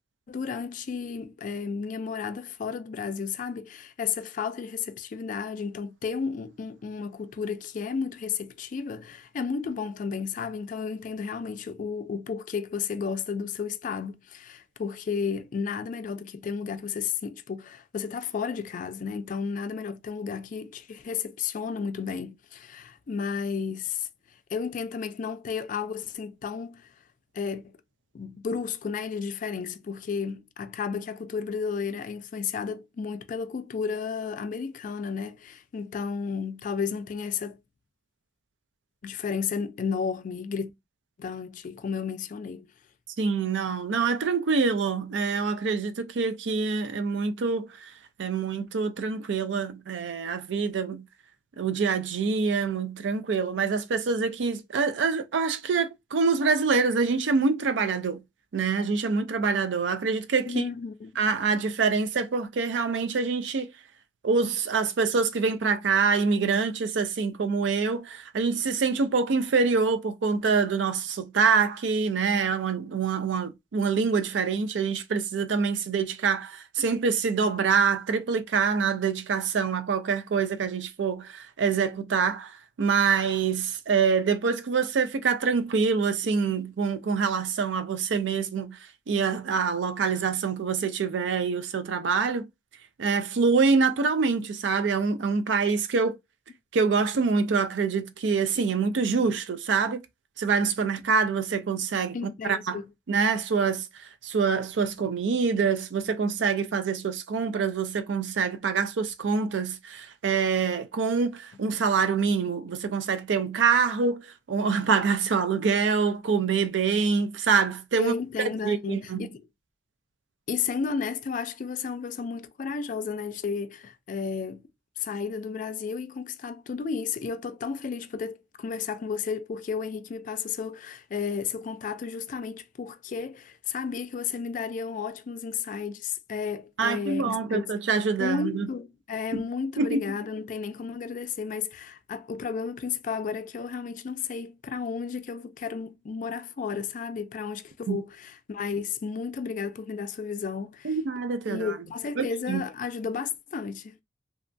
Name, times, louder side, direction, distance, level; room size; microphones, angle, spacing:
voice 1, 0.3-24.1 24.5-26.9 27.3-27.7 28.1-37.6 39.0-40.7 41.2-42.7 60.5-61.1 102.1-102.8 118.0-119.4 120.5-124.6 125.0-137.6 138.2-150.9 151.5-154.0, left 6 dB, 45° left, 0.3 m, -33 dB
voice 2, 43.2-47.7 48.2-51.0 51.6-58.2 58.5-60.6 61.2-63.7 64.2-82.5 82.8-88.8 89.1-92.4 93.0-96.2 96.7-100.0 100.4-102.2 102.4-102.8 103.1-103.9 104.2-118.1 118.6-119.3 136.8-138.7 139.3-139.4 139.8-140.0 147.9-148.0 150.8-151.7 152.2-152.6, right 5 dB, 90° right, 0.4 m, -25 dB
2.8 x 2.2 x 2.5 m
head